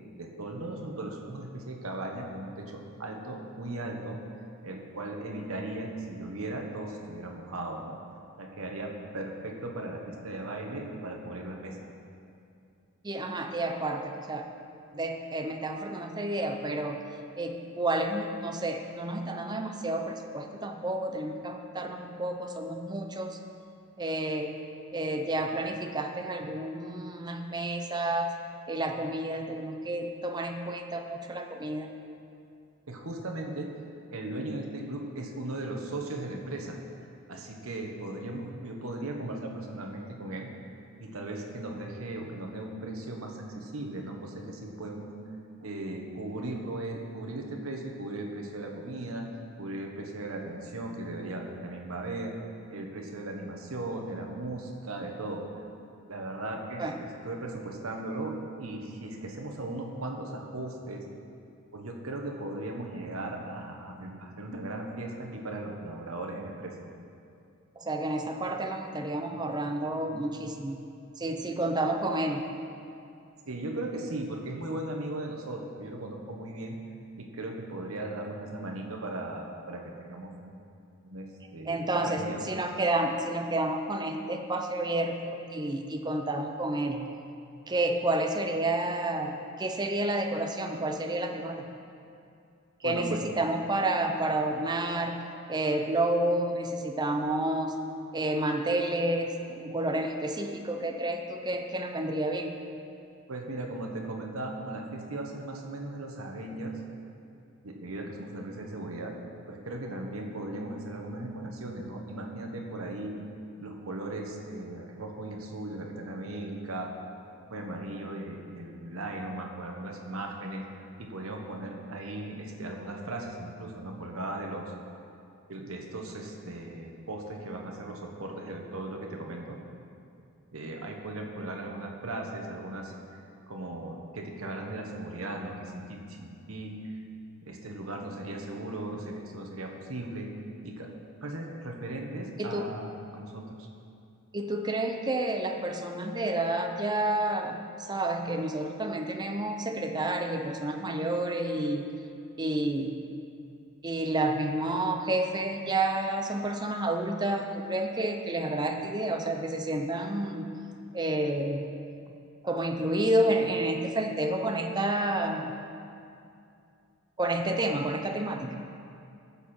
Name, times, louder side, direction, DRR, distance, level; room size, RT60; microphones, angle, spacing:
voice 1, 0.2-4.2 4.6-8.0 8.4-11.8 32.9-33.7 34.1-36.8 37.3-40.5 41.0-45.1 45.6-49.3 49.6-52.3 52.7-55.4 56.1-61.0 61.7-66.9 73.5-76.8 77.2-80.5 81.0-82.4 92.8-93.2 103.3-106.7 107.6-109.1 109.5-113.1 113.6-116.9 117.3-124.7 125.5-129.6 130.5-132.9 133.5-137.0 137.4-140.3 140.6-140.9 141.2-143.7, right 2 dB, 80° right, 2 dB, 1.2 m, -37 dB
voice 2, 13.0-14.5 14.9-17.0 17.4-23.4 24.0-24.5 24.9-28.3 28.7-31.9 56.8-57.0 67.8-70.8 71.2-72.4 81.7-87.0 87.7-91.6 92.8-95.2 95.5-97.7 98.1-102.5 142.4-142.7 144.3-147.6 147.9-151.9 152.4-153.0 153.8-160.5 160.9-161.6 162.4-165.6 167.2-168.6, right 1 dB, 20° right, 4 dB, 0.6 m, -30 dB
15.0 x 7.1 x 4.4 m, 2.5 s
head